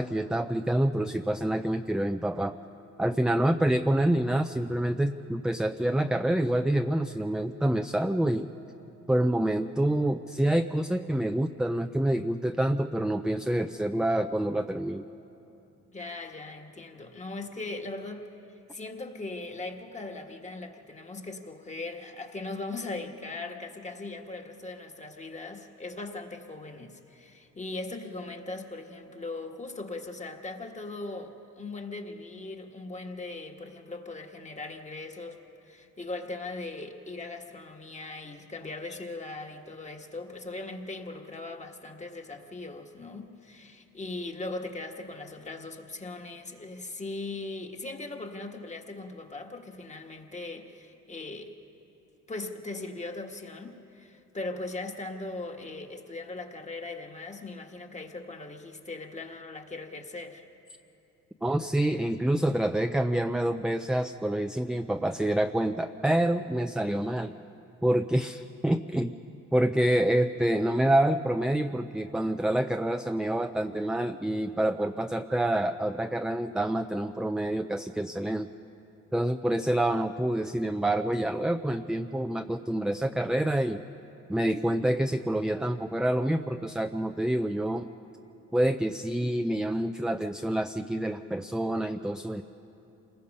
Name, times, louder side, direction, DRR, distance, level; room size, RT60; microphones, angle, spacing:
voice 1, 0.0-2.6 3.0-8.5 9.1-15.0 61.4-67.3 67.8-69.1 69.5-78.5 79.1-83.8 84.3-87.9 88.5-92.4, right 1 dB, ahead, 6 dB, 0.5 m, -27 dB
voice 2, 15.9-18.3 18.7-51.6 52.3-60.4, left 2 dB, 25° left, 3 dB, 1.6 m, -39 dB
27.5 x 20.0 x 5.5 m, 2.8 s
cardioid pair, 90°, 30 cm